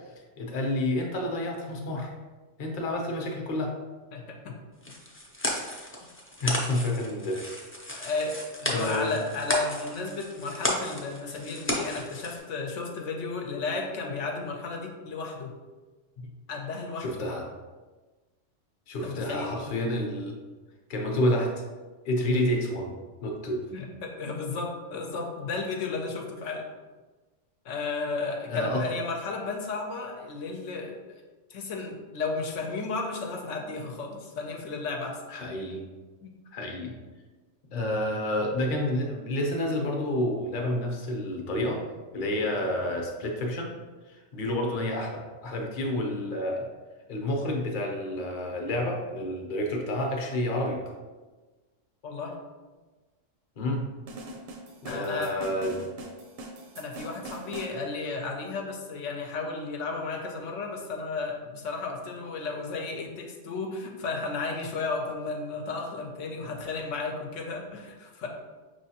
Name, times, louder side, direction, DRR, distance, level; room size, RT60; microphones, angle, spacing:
voice 1, 0.2-2.1 2.6-3.7 5.4-6.0 6.4-7.6 8.7-9.2 16.2-16.3 17.0-17.5 18.9-20.4 20.9-21.6 22.0-22.9 23.2-23.6 28.5-28.9 35.3-35.8 36.5-37.0 37.7-41.8 42.1-43.7 44.1-46.7 47.1-50.8 53.6-53.9 54.8-55.9, left 1 dB, 45° left, 1 dB, 0.7 m, -29 dB
voice 2, 4.1-4.6 7.9-15.5 16.5-17.2 19.0-19.6 23.7-26.7 27.6-31.2 31.5-35.2 36.2-36.3 52.0-52.4 54.8-55.4 56.8-68.3, left 3 dB, 75° left, 2 dB, 0.9 m, -33 dB
sound 1, 4.8-12.4, left 1 dB, 20° left, 0.3 m, -34 dB
sound 2, 54.1-57.8, right 2 dB, 55° right, 0.6 m, -42 dB
5.4 x 3.1 x 2.8 m, 1.3 s
omnidirectional pair, 1.3 m